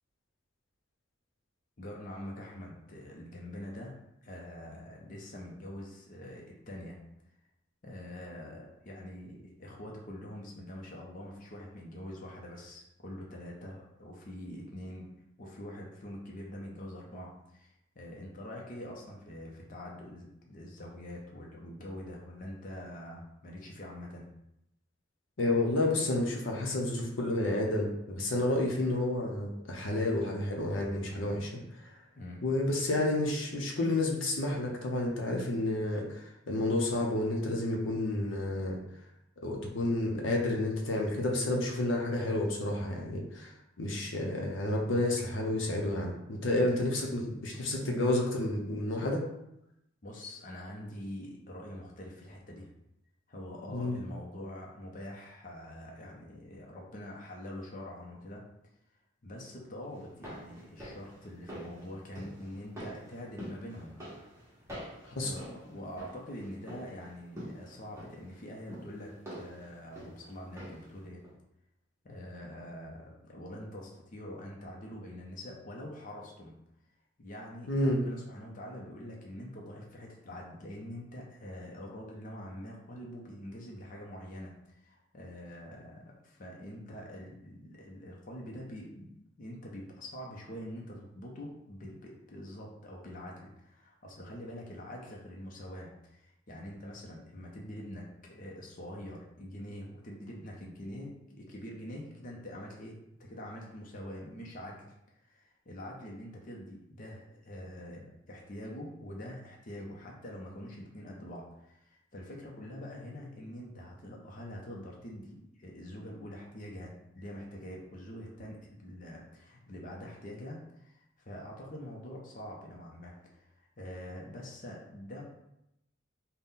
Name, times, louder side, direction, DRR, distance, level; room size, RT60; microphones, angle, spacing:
voice 1, 1.8-3.9 4.2-7.0 7.8-15.1 15.4-24.3 32.2-32.5 50.0-52.7 53.3-58.4 59.2-63.9 64.9-71.2 72.0-76.5 77.2-89.1 89.4-104.9 105.2-125.2, left 1 dB, 45° left, -2 dB, 0.6 m, -45 dB
voice 2, 25.4-32.0 32.4-38.8 39.4-43.5 43.8-49.3 53.7-54.0 65.2-65.3 77.7-78.0, left 1 dB, 75° left, 0 dB, 0.7 m, -30 dB
sound 1, 60.0-71.0 71.2-71.3, equal, 15° right, 1.1 m, -47 dB
4.0 x 2.2 x 3.6 m, 0.82 s
head